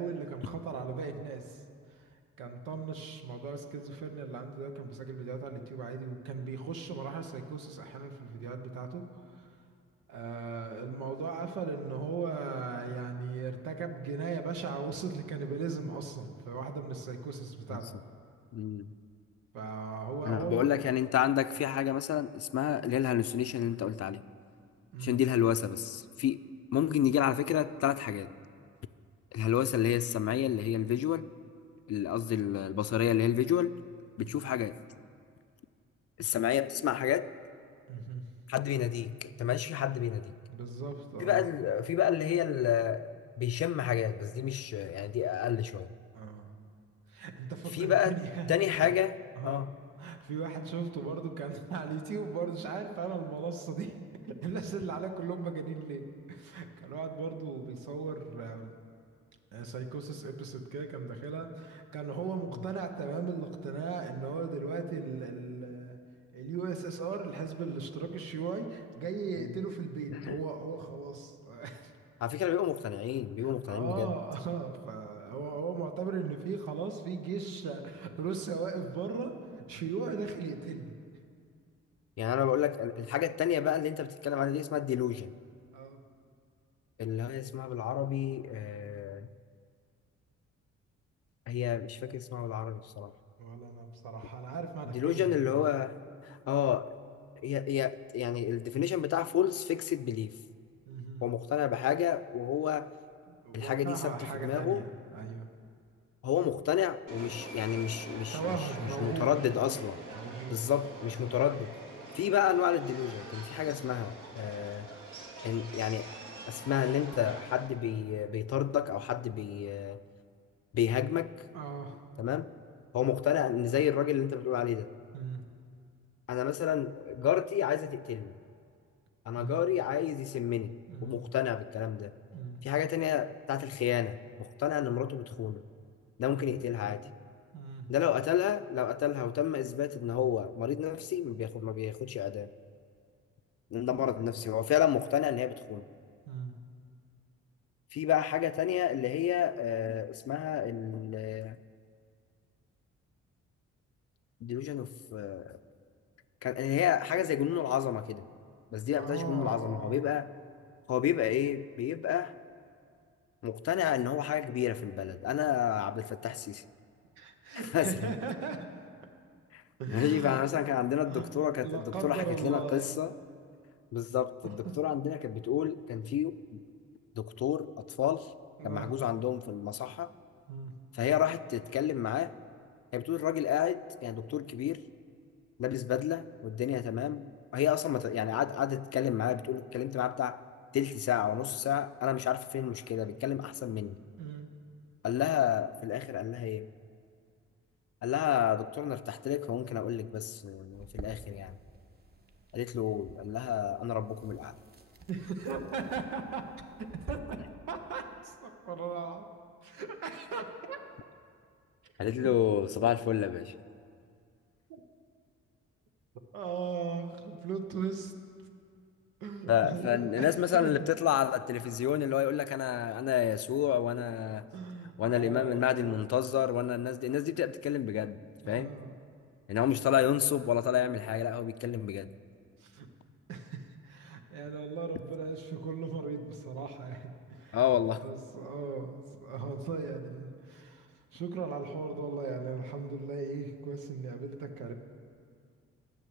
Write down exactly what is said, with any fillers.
اللي كان خطر على باقي الناس، كان طنش موضوع السكيزوفرينيا اللي عنده ده، كان بيسجل فيديوهات على اليوتيوب عادي، وكان بيخش مراحل سايكوسس احيانا في الفيديوهات بتاعته. آه الموضوع قفل ان هو يعني ارتكب جناية بشعة وصل لكانيباليزم اصلا في واحدة من السايكوسس بتاعته. مم. فهو انا هو بقول لك يعني انت عندك في حاجه مثلا اسمها اللي هي الهلوسينيشن اللي انت قلت عليها، عشان دي الهلوسه. بس في ممكن يجي على فكره ثلاث حاجات: الهلوسه اللي هي السمعيه اللي هي الفيجوال، قصدي البصريه اللي هي الفيجوال، بتشوف حاجات. السمعيه بتسمع حاجات، حد بيناديك انت ماشي في حد بيناديك. بالظبط. في بقى ال- في بقى اللي هي ال- بيشم حاجات، بس دي مش يعني دي اقل شويه. اه انت في بقى فكرتني تاني حاجه اه اه في واحد شفته برضه كان على اليوتيوب برضه، مش عارف انا المنصة دي الناس اللي عليها كلهم مجانين ليه. كان واحد برضه بيصور سايكوسس ابيسود كده، كان داخلها، كان هو مقتنع تمام الاقتناع ان هو دلوقتي اليو اس اس ار الحزب الاشتراكي الشيوعي جاي يقتله في البيت. هو هو خلاص على فكره بيبقوا مقتنعين بيبقوا مقتنعين بجد. اه فهو هو معتبر ان في خلاص في جيش روسيا واقف بره شيوعي داخل يقتلني. يعني انا بقول لك الحاجه التانيه بقى اللي انت بتتكلم عليها دي اسمها الديلوجن، اه اللي هي اسمها بالعربي آه هي مش فاكر اسمها بالعربي بصراحه. ولا انا بصراحة انا عارف معنى الديلوجن الكلمة. اللي هو اه هي هي يعني الديفينيشن بتاع فولس فيكسد بليف. هو مهم. مقتنع بحاجه وهو الحاجه دي واقنعها ثابته في حاجة دماغه. تانية، ايوه. هو مقتنع ومش يعني مش مش مش توهم مش موجود. متردد اصلا. مهم. بالظبط مش متردد. في بقى انواع للديلوجن، كان في حاجه اسمها آه إن- يعني اسمها ان انت حد بي بيطاردك او حد بي بيهاجمك. اه تمام. هو مقتنع ان زي الراجل اللي انت بتقول عليه ده، مم. انا مثلا جارتي عايزه تقتلني، انا جاري عايز يسمني، مم. ومقتنع بالكلام ده. مم. في حاجه تانية بتاعت الخيانه، مقتنع ان مراته بتخونه، ده ممكن يقتلها عادي. ده مم. لو قتلها لو قتلها وتم اثبات ان هو مريض نفسي ما بياخد ما بياخدش اعدام، لان ده مرض نفسي، هو فعلا مقتنع ان هي بتخونه. مم. في بقى حاجه تانية اللي هي آه اسمها الديلوجن اوف، كان هي حاجه زي جنون العظمه كده، بس دي ما بتبقاش جنون العظمه. هو اه بيبقى هو بيبقى ايه بيبقى مقتنع ان هو حاجه كبيره في البلد، انا عبد الفتاح السيسي مثلا. ماشي. فانا مثلا كان عندنا الدكتوره كانت لا الدكتوره قدر حكت لنا الله. قصه. بالظبط. الدكتوره عندنا كانت بتقول كان في دكتور اطفال كان اه محجوز عندهم في المصحه، مم. فهي راحت تتكلم معاه. هي بتقول الراجل قاعد يعني دكتور كبير لابس بدله والدنيا تمام، هي اصلا مت... يعني قعدت قعدت تتكلم معاه. بتقول اتكلمت معاه بتاع تلت ساعه ونص ساعه، انا مش عارفه فين المشكله، بيتكلم احسن مني. مم. قال لها في الاخر قال لها ايه؟ قال لها يا دكتور انا ارتحت لك فممكن اقول لك بس في الاخر يعني. قالت له قول. قال لها انا ربكم الاعلى. استغفر الله. قالت له صباح الفل يا باشا. اه بلوت تويست. ف... فالناس مثلا اللي بتطلع على التلفزيون اللي هو يقول لك انا انا يسوع وانا وانا الامام المهدي المنتظر، وانا الناس دي الناس دي بتبقى بتتكلم بجد، فاهم؟ اه يعني هو مش طالع ينصب ولا طالع يعمل حاجه، لا هو بيتكلم بجد. يعني والله ربنا يشفي كل مريض بصراحة يعني. اه والله. بس اه بس- اه والله يعني شكرا على الحوار ده والله، يعني الحمد لله ايه كويس اني قابلتك، عرفت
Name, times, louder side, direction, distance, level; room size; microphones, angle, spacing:
voice 1, 0.0-1.6 2.0-2.1 2.4-9.5 10.1-18.0 19.5-20.7 24.9-25.2 34.2-34.5 37.9-38.2 40.5-41.4 45.5-45.6 46.1-46.5 47.1-48.5 48.8-48.9 49.4-49.6 50.0-54.0 54.4-56.0 56.3-58.7 59.5-66.0 66.3-71.9 73.4-80.9 85.7-86.0 93.4-95.7 100.9-101.2 103.3-105.5 108.3-109.4 110.1-110.6 111.2-111.3 121.5-122.0 125.1-125.5 129.4-129.6 130.9-131.2 132.3-132.7 136.3-136.6 137.5-137.9 143.9-144.0 146.3-146.6 159.0-160.0 167.2-168.7 169.8-170.4 170.7-170.8 171.1-171.3 171.6-173.0 174.4-174.7 178.6-178.9 180.5-180.7 194.2-194.5 205.1-206.5 206.8-207.4 207.7-209.3 209.6-210.8 212.2-212.3 214.7-214.8 216.3-218.1 219.2-220.3 220.5-220.7 224.5-226.0 228.4-229.0 232.6-232.9 233.3-237.7 238.0-244.7, right 5 dB, 80° right, 0.7 m, -38 dB
voice 2, 18.5-18.9 20.2-24.2 25.0-26.4 26.7-28.3 29.3-31.3 31.9-33.7 34.2-34.7 36.2-37.3 38.5-40.3 41.2-45.9 47.7-48.1 48.5-49.1 49.4-49.7 69.4-69.5 70.1-70.4 72.2-74.1 82.2-85.3 87.0-89.3 91.5-93.1 94.9-96.0 96.5-97.0 97.4-100.3 101.2-102.9 103.5-104.8 106.2-108.6 109.0-110.0 110.5-111.8 112.1-114.9 115.4-116.1 116.5-120.0 120.7-121.3 122.2-122.5 122.9-124.9 126.3-128.3 129.3-130.7 131.0-132.1 132.6-135.6 136.2-137.1 137.9-142.5 143.7-145.8 147.9-151.6 154.4-155.6 156.4-158.2 158.7-160.3 160.9-162.3 163.4-166.6 167.5-168.1 169.5-169.6 169.9-173.1 173.9-176.6 177.2-177.7 178.0-178.3 178.6-180.1 180.9-182.3 182.9-184.8 185.6-187.3 187.5-190.4 190.7-194.0 195.0-196.7 198.0-201.6 202.5-204.5 212.0-213.5 219.5-224.4 225.0-228.2 228.5-228.7 229.5-232.1 237.5-238.0, left 11 dB, 50° left, 0.5 m, -30 dB
Subway metro underground, 107.1-117.7, right 2 dB, 65° right, 1.8 m, -45 dB
sound 1, 200.7-207.1, right 2 dB, 30° right, 1.0 m, -50 dB
9.2 x 6.3 x 7.6 m
hypercardioid pair, 45°, 33 cm